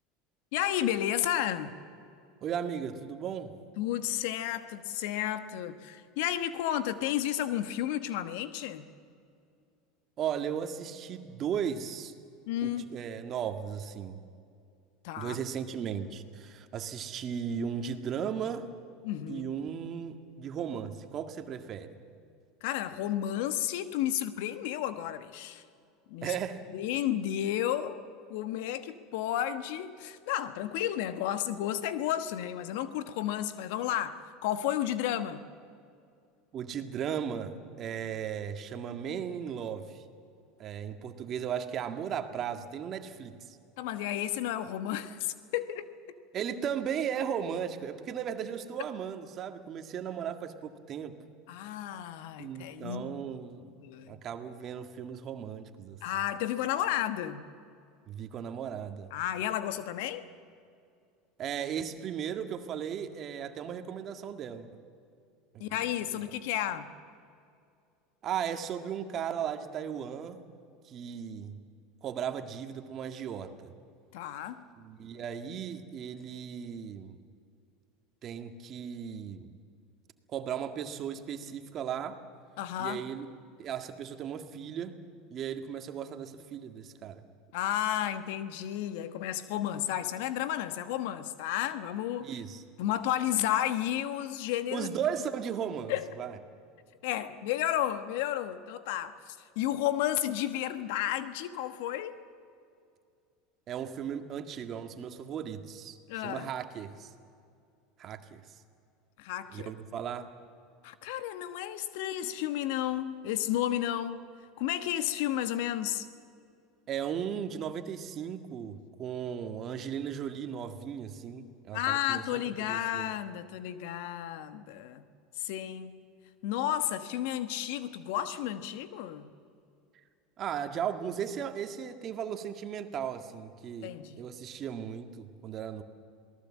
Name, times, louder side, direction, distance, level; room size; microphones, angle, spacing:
voice 1, 0.5-1.7 3.8-8.9 12.5-12.9 15.0-15.4 19.0-19.5 22.6-25.6 26.1-26.3 26.7-28.0 28.3-35.4 43.8-45.9 51.5-53.3 53.8-54.2 56.0-57.4 59.1-60.2 65.6-66.9 74.1-74.7 82.6-83.1 87.5-92.3 92.8-94.9 95.9-96.1 97.0-102.2 106.1-106.5 109.2-109.7 110.8-114.2 114.6-116.1 121.7-125.0 125.4-126.0 126.4-129.3 133.8-134.2, left 12 dB, 70° left, 1.2 m, -32 dB
voice 2, 2.4-3.5 10.2-12.1 12.6-14.2 15.2-18.7 19.3-21.9 26.2-26.6 36.5-40.0 40.6-43.6 46.3-51.2 52.4-53.6 54.1-56.0 58.1-59.1 61.4-64.7 65.5-65.8 66.1-66.2 68.2-70.4 70.8-71.6 72.0-73.7 74.8-77.2 78.2-79.5 80.3-82.2 82.8-83.3 83.6-85.0 85.3-87.2 92.2-92.6 94.7-96.4 103.7-107.1 108.0-108.4 109.5-110.3 116.9-123.1 130.4-135.8, right 8 dB, 45° right, 1.9 m, -36 dB
28.0 x 18.5 x 7.5 m
hypercardioid pair, 85°, 0 cm